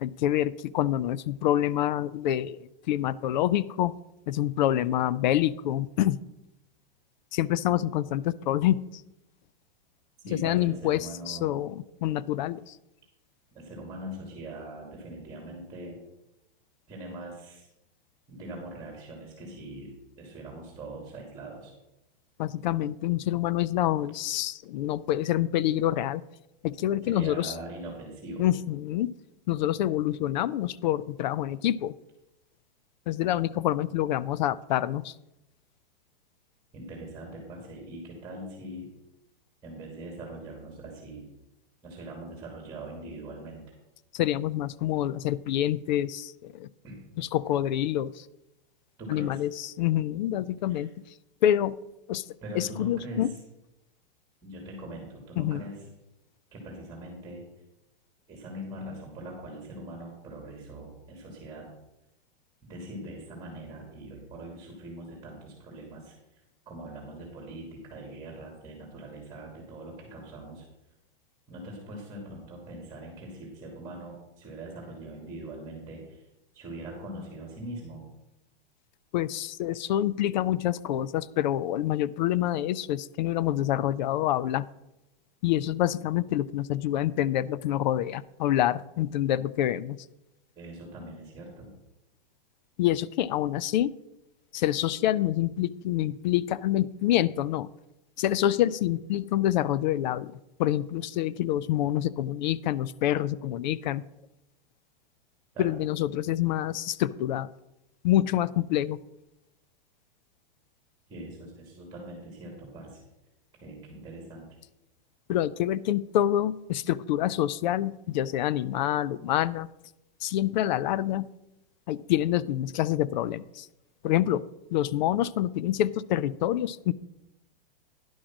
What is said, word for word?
Hay que ver que cuando no es un problema de climatológico, es un problema bélico. Siempre estamos en constantes problemas, sí, ya sean impuestos humano, o naturales. El ser humano en sociedad definitivamente tiene más, digamos, reacciones que si estuviéramos todos aislados. Básicamente, un ser humano aislado es- no puede ser un peligro real. Hay que ver que nosotros, Sería inofensivo. ujú, nosotros evolucionamos por un trabajo en equipo. Es de la única forma en que logramos adaptarnos. Interesante, parce. ¿Y qué tal si en vez de desarrollarnos así, nos hubiéramos desarrollado individualmente? Seríamos más como las serpientes, eh, los cocodrilos, ¿Tú crees? animales, ujú, básicamente. Pero pues, Pero es tú no curioso, ¿no? crees, yo te comento, ¿tú no Ujú. crees que precisamente esa misma razón por la cual el ser humano progresó en sociedad, decir de esta manera y hoy por hoy sufrimos de tantos problemas, como hablamos de política, de guerras, de naturaleza, de todo lo que causamos? ¿No te has puesto de pronto a pensar en que si el ser humano se hubiera desarrollado individualmente, se hubiera conocido a sí mismo? Pues eso implica muchas cosas, pero el mayor problema de eso es que no hubiéramos desarrollado habla. Y eso es básicamente lo que nos ayuda a entender lo que nos rodea, hablar, entender lo que vemos. Eso también es cierto. Y eso que aún así, ser social no implica, no implica, me- miento, no. Ser social sí implica un desarrollo del habla. Por ejemplo, usted ve que los monos se comunican, los perros se comunican, pero el Claro. de nosotros es más estructurado, mucho más complejo. Y eso es, eso es totalmente cierto, parce. Qué, qué interesante. Pero hay que ver que en toda estructura social, ya sea animal, humana, siempre a la larga hay- tienen las mismas clases de problemas. Por ejemplo, los monos cuando tienen ciertos territorios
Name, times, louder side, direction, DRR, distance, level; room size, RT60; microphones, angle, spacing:
voice 1, 0.0-2.6 2.9-3.9 4.3-6.2 7.3-8.8 10.4-12.8 22.4-26.2 26.6-27.5 28.4-29.1 29.5-31.9 33.1-35.1 44.1-46.7 47.2-48.3 49.1-50.9 51.4-51.8 52.1-52.2 52.5-53.3 55.4-55.6 79.1-84.7 85.4-90.0 92.8-93.9 94.5-97.7 98.2-100.3 100.6-104.0 105.6-107.5 108.0-109.0 115.3-119.7 120.2-121.3 121.9-123.7 124.0-124.4 124.7-126.9, left 12 dB, 50° left, 19 dB, 0.4 m, -27 dB
voice 2, 10.2-11.5 13.5-16.0 16.9-17.7 18.3-21.7 27.0-28.5 36.7-38.9 39.6-41.3 41.8-43.6 46.8-47.1 49.0-49.4 50.7-50.9 52.4-53.3 54.4-55.8 56.5-57.4 58.3-61.7 62.6-66.1 66.7-70.6 71.5-76.2 76.5-78.1 90.6-91.7 105.5-105.7 111.1-113.0 113.6-114.5, right 1 dB, 15° right, 0 dB, 2.5 m, -42 dB
10.5 x 6.2 x 6.0 m, 0.90 s
hypercardioid pair, 150°, 29 cm